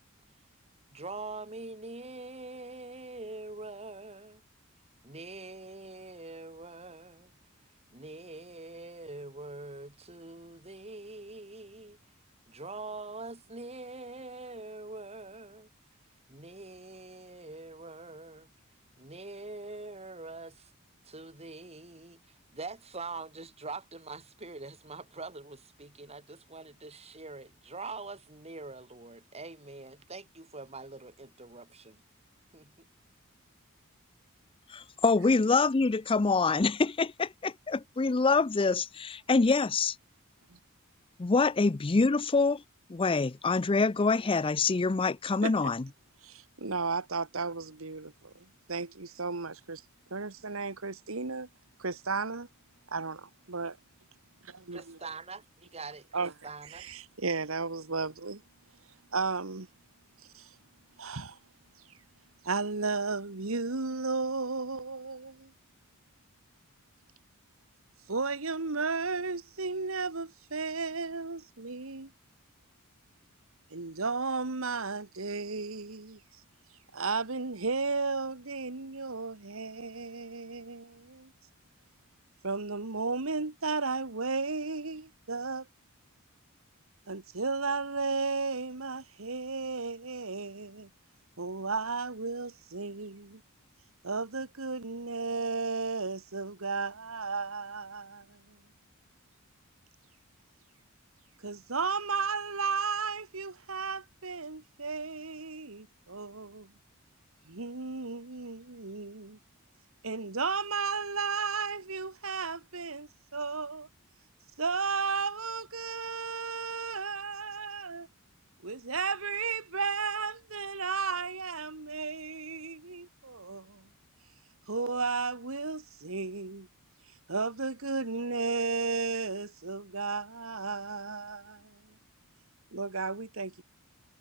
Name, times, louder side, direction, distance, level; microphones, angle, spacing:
voice 1, 0.9-4.4 5.0-7.3 7.9-12.0 12.5-15.7 16.3-18.5 19.0-20.7 21.0-32.0 32.5-32.9 54.7-56.9, right 3 dB, 30° right, 3.6 m, -44 dB
voice 2, 34.7-40.0 41.2-42.6 42.9-45.8, left 4 dB, 25° left, 0.5 m, -26 dB
voice 3, 46.2-48.3 48.7-49.8 50.1-51.5 51.8-52.5 52.9-53.8 54.4-55.0 56.1-56.3 56.7-58.4 59.1-59.7 60.3-60.5 61.0-61.4 62.4-65.5 68.1-72.1 73.7-76.2 76.9-81.3 82.4-85.6 87.1-90.9 91.4-93.4 94.0-98.4 101.4-106.7 107.5-109.4 110.0-113.9 114.6-118.1 118.6-123.9 124.7-126.7 127.3-131.8 132.7-133.6, right 4 dB, 75° right, 1.7 m, -34 dB
head